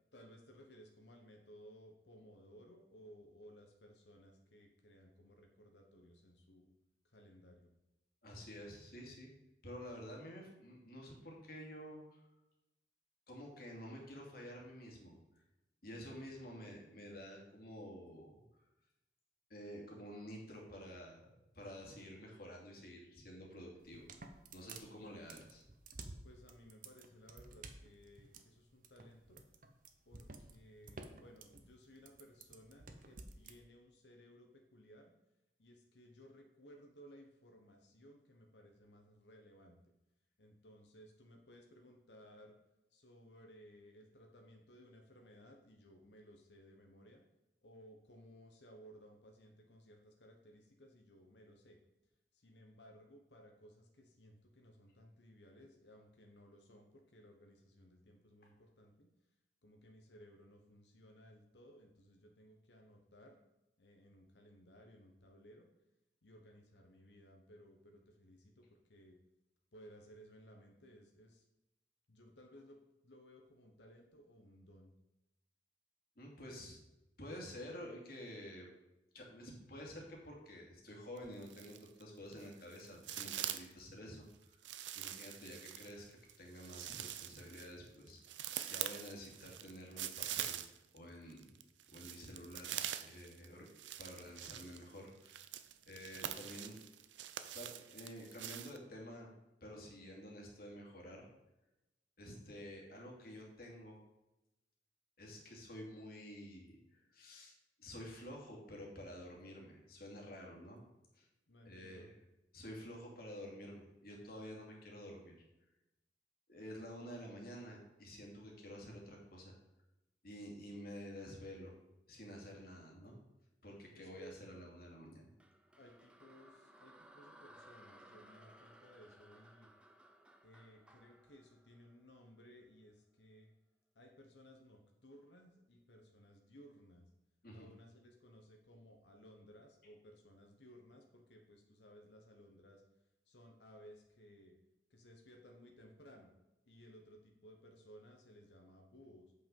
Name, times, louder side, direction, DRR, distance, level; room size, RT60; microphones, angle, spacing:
voice 1, 0.1-6.8 7.0-7.7 26.2-29.4 30.1-35.1 35.6-39.9 40.4-42.5 42.9-47.2 47.6-51.8 52.3-59.1 59.6-63.4 63.8-65.7 66.2-69.2 69.7-71.4 72.1-72.8 73.0-74.9 111.5-112.1 123.9-124.4 125.8-129.7 130.4-133.5 133.9-137.1 137.5-142.8 143.2-144.6 144.9-146.3 146.6-149.3, equal, 75° left, 2 dB, 1.1 m, -60 dB
voice 2, 8.2-9.3 9.6-12.2 13.3-15.2 15.8-18.6 19.5-25.6 76.2-76.8 77.2-78.7 79.1-84.6 84.9-90.6 90.9-91.5 91.9-93.7 94.0-95.4 95.9-96.8 97.5-99.3 99.6-101.3 102.2-104.0 105.2-107.5 107.8-110.8 111.1-111.3 111.6-112.1 112.5-115.4 116.5-119.5 120.2-121.7 122.1-123.2 123.6-125.3 137.4-137.7, equal, 55° left, -1 dB, 2.5 m, -50 dB
sound 1, 23.8-33.6, right 3 dB, 50° right, 0.9 m, -53 dB
sound 2, 81.2-82.0 82.3-83.8 84.6-91.0 91.3-98.8, right 11 dB, 85° right, 0.6 m, -44 dB
sound 3, 125.4-132.6, right 1 dB, 5° right, 0.6 m, -62 dB
8.1 x 5.9 x 5.4 m, 0.94 s
head